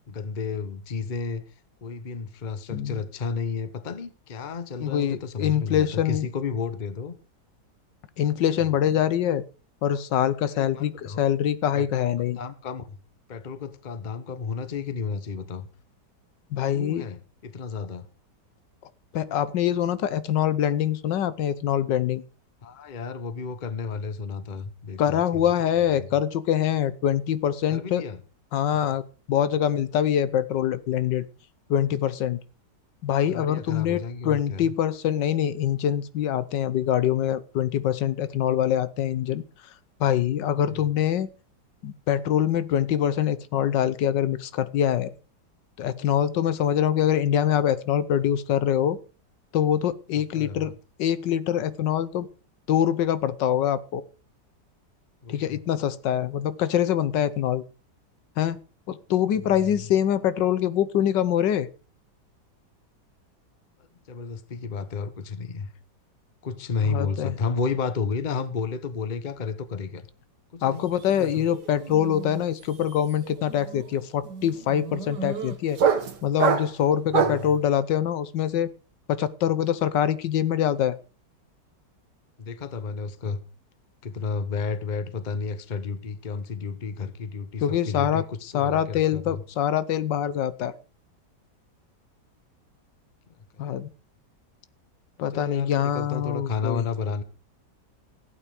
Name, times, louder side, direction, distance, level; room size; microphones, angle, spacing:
voice 1, 0.0-1.4 1.8-7.1 8.4-8.7 10.5-11.3 11.7-12.0 12.3-13.0 13.3-15.7 16.7-18.1 22.6-25.5 25.8-26.2 27.7-28.2 33.2-34.7 40.6-40.9 50.4-50.8 55.2-55.6 59.4-59.8 64.1-65.7 66.4-70.1 70.5-71.5 77.1-77.6 82.4-83.4 84.0-89.4 93.3-93.4 95.3-97.2, left 5 dB, 35° left, 0.9 m, -32 dB
voice 2, 2.7-3.0 4.8-6.3 8.2-9.4 9.8-12.4 16.5-17.0 19.1-22.2 25.0-28.0 28.5-29.0 29.3-31.3 31.7-32.4 33.0-39.4 40.0-41.3 41.8-45.1 45.8-49.0 49.5-50.7 51.0-52.3 52.7-54.0 55.3-57.6 58.4-58.6 58.9-61.7 66.8-67.4 70.6-75.8 76.2-78.7 79.1-81.0 87.6-88.2 88.5-90.7 93.6-93.9 95.2-96.8, left 10 dB, 90° left, 1.6 m, -24 dB
sound 1, 70.7-71.0 71.3-77.5, right 7 dB, 70° right, 2.0 m, -27 dB
15.5 x 8.9 x 4.9 m
omnidirectional pair, 1.9 m